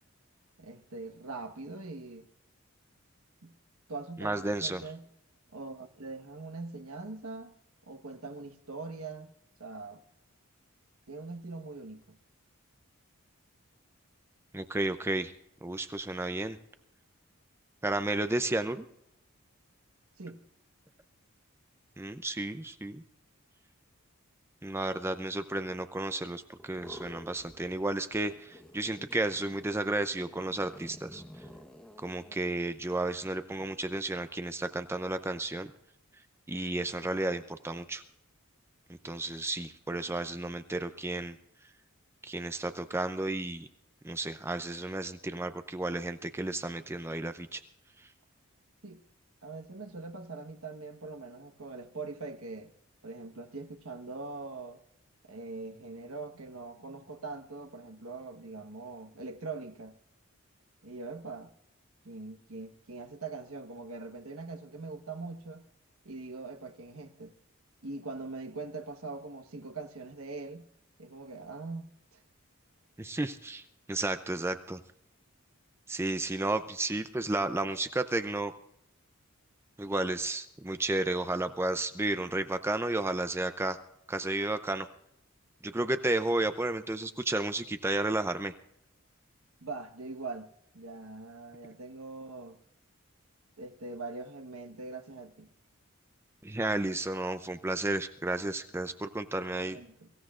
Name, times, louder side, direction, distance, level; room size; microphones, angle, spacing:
voice 1, 0.6-2.3 3.4-3.5 3.9-5.0 5.5-7.5 7.9-9.3 9.6-10.0 11.1-12.2 20.2-20.4 40.0-40.2 48.8-49.0 49.4-52.7 53.0-54.8 55.2-60.0 60.8-61.5 62.0-65.6 66.0-67.3 67.8-70.6 71.0-72.2 89.6-92.6 93.6-95.5 99.5-100.1, right 3 dB, 80° right, 1.3 m, -42 dB
voice 2, 4.2-4.8 14.5-15.3 15.6-16.6 17.8-18.9 22.0-23.0 24.6-31.2 32.0-35.7 36.5-38.0 39.0-41.4 42.2-43.7 44.0-47.6 48.0-48.1 73.0-74.8 75.9-78.5 79.8-83.8 84.1-84.9 85.6-88.5 96.4-99.8, right 2 dB, 10° right, 0.5 m, -32 dB
sound 1, 26.6-27.8 28.1-32.4, equal, 5° left, 1.0 m, -50 dB
23.5 x 16.0 x 2.5 m
head